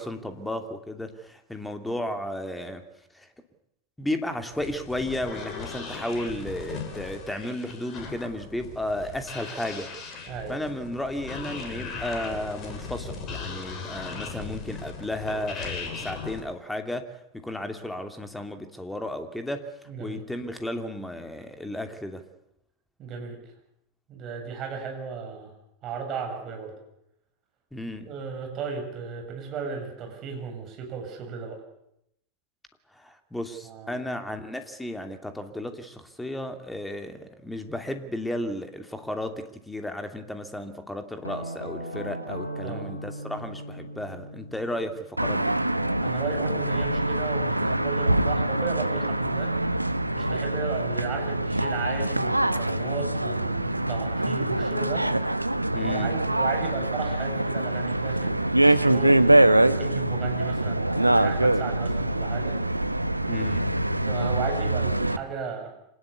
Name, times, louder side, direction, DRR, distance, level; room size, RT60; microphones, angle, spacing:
voice 1, 0.0-2.9 3.1-3.3 4.0-9.9 10.5-17.1 17.3-19.7 20.0-22.2 27.7-28.1 32.9-45.5 55.7-56.1 63.3-63.7, left 1 dB, 5° left, 7 dB, 2.8 m, -34 dB
sound 1, 4.5-16.4, left 4 dB, 30° left, 6.7 m, -38 dB
voice 2, 10.3-10.6 19.9-20.2 23.0-23.4 24.1-25.5 25.8-26.7 28.1-31.6 33.6-34.0 42.6-43.0 46.0-49.5 50.1-55.1 55.9-58.3 58.6-59.2 59.6-62.6 64.0-65.7, right 5 dB, 35° right, 3 dB, 7.6 m, -35 dB
Guitar, 41.2-45.0 45.7-50.4, equal, 80° left, 4.1 m, -38 dB
sound 2, 45.2-65.2, right 1 dB, 85° right, 1.0 m, -24 dB
26.0 x 19.0 x 8.4 m, 0.79 s
figure-of-eight pair, 90°, 0 cm